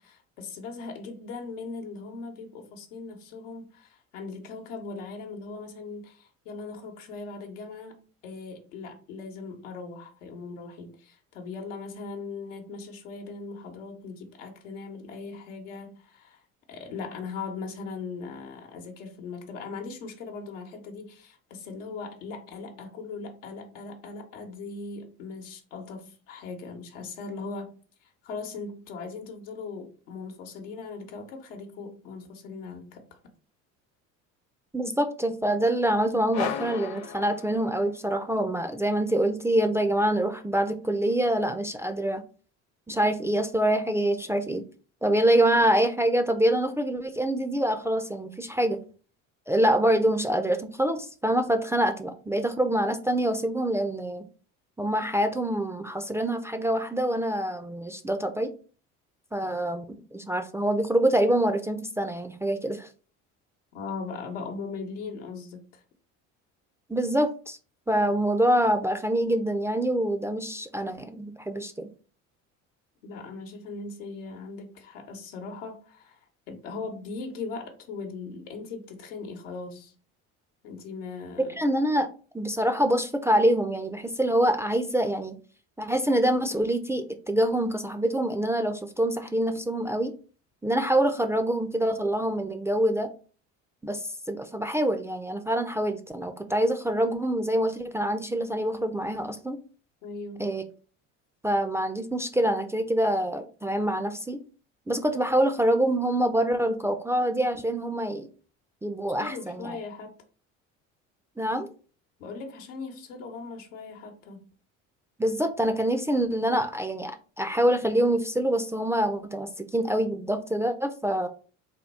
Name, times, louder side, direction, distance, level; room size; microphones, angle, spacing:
voice 1, 0.0-16.4 16.7-27.8 28.0-33.1 63.7-65.8 73.0-76.2 76.5-79.9 80.6-81.5 100.0-100.5 109.2-110.2 112.2-114.5, left 4 dB, 85° left, 1.0 m, -39 dB
voice 2, 34.7-42.2 42.9-44.6 45.0-48.8 49.5-54.2 54.8-58.5 59.3-59.8 60.1-62.9 66.9-67.6 67.9-71.9 81.6-82.1 82.3-85.4 85.8-90.1 90.6-93.1 93.8-99.6 100.4-100.6 101.4-104.4 104.9-108.3 108.8-109.8 111.4-111.7 115.2-121.3, right 1 dB, 10° right, 0.3 m, -25 dB
sound 1, 36.3-38.1, left 8 dB, 45° left, 0.7 m, -35 dB
3.5 x 2.3 x 4.0 m
hypercardioid pair, 75°, 37 cm